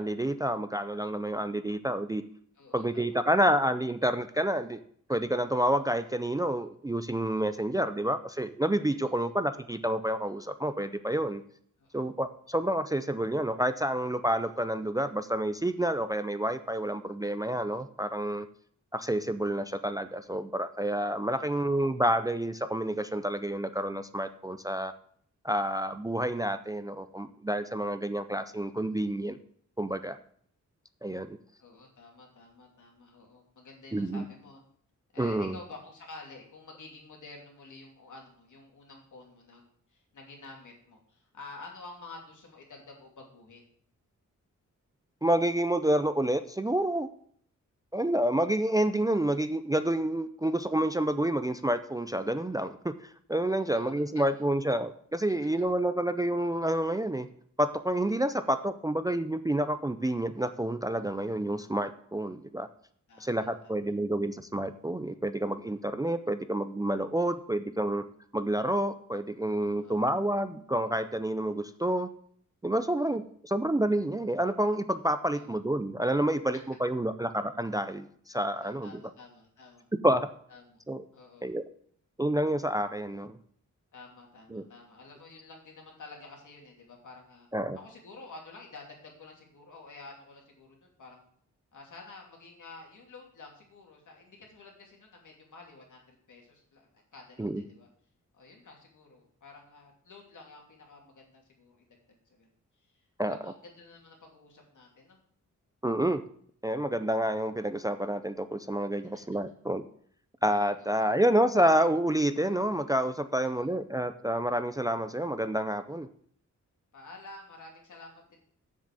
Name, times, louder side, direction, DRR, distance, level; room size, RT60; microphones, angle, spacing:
voice 1, 0.0-2.2 2.7-4.8 5.1-11.4 11.9-18.5 18.9-24.9 25.4-29.4 29.8-30.2 31.0-31.4 33.9-34.2 35.2-35.6 45.2-47.1 47.9-57.3 57.6-62.7 63.2-68.0 68.3-72.1 72.6-78.9 80.0-80.3 80.9-81.0 81.4-81.6 82.2-83.4 84.5-84.6 87.5-87.8 97.4-97.6 103.2-103.4 105.8-106.2 106.6-109.8 110.4-116.1, right 1 dB, 10° right, 10 dB, 0.4 m, -29 dB
voice 2, 2.5-3.4 9.0-9.1 11.8-12.1 21.3-22.0 31.6-34.6 35.1-43.6 53.7-54.2 63.1-63.8 69.8-70.1 73.0-73.2 75.3-75.6 78.5-79.9 80.5-80.8 81.1-81.5 83.9-87.5 87.7-91.2 91.7-97.9 98.3-101.8 102.3-102.5 102.8-105.2 109.0-109.2 110.8-111.1 113.4-113.7 116.9-118.4, left 3 dB, 75° left, 0 dB, 2.8 m, -50 dB
7.4 x 7.4 x 7.3 m, 0.62 s
wide cardioid pair, 170°, 31 cm